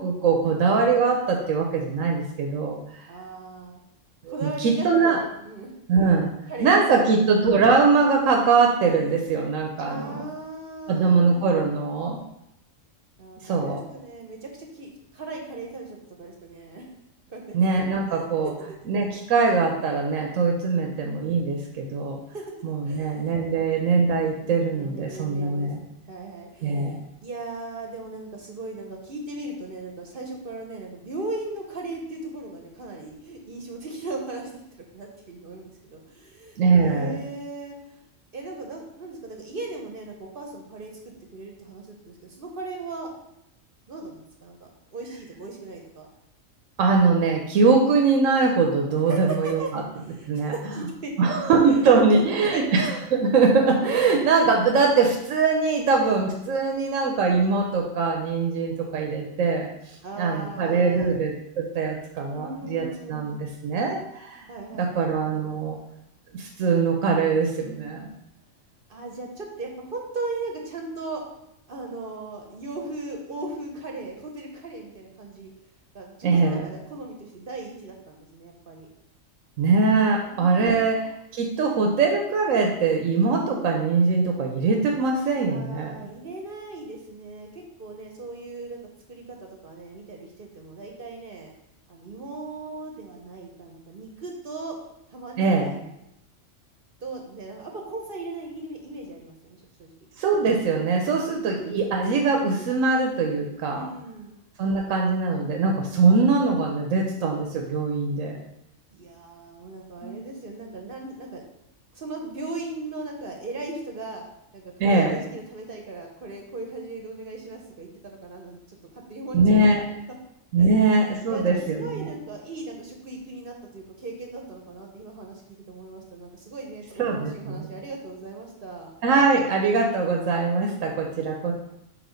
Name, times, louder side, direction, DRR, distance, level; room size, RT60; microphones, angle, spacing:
voice 1, 0.0-2.8 4.2-5.2 5.9-6.3 6.6-10.1 10.9-12.2 13.4-13.8 17.5-18.5 18.9-22.2 22.6-25.8 26.6-27.0 36.6-37.2 46.8-49.8 50.3-50.5 51.2-64.5 64.7-65.8 66.3-68.1 76.2-76.7 79.6-86.1 95.4-95.7 100.2-103.9 104.6-108.4 110.0-110.2 114.8-115.2 119.3-119.8 120.5-122.1 127.0-127.7 129.0-131.5, right 4 dB, 80° right, 2 dB, 1.1 m, -22 dB
voice 2, 3.1-3.8 4.3-5.7 6.0-6.2 6.5-6.8 9.0-9.3 9.8-11.5 13.2-16.8 17.3-17.6 18.1-18.2 22.3-22.5 22.8-23.7 24.4-34.5 34.9-37.8 38.3-43.1 43.9-46.1 49.1-49.7 50.0-51.1 51.6-51.8 52.3-52.6 60.0-61.1 62.3-63.3 64.5-65.0 68.9-71.2 71.7-75.5 75.9-78.9 80.1-81.0 85.3-88.8 89.1-91.5 91.9-94.8 95.1-95.8 97.0-99.9 101.2-101.5 103.7-104.3 108.9-111.4 111.9-114.2 114.5-119.7 120.1-120.2 120.6-128.9, right 3 dB, 50° right, 2 dB, 0.9 m, -37 dB
5.0 x 4.1 x 5.0 m, 0.83 s
omnidirectional pair, 1.3 m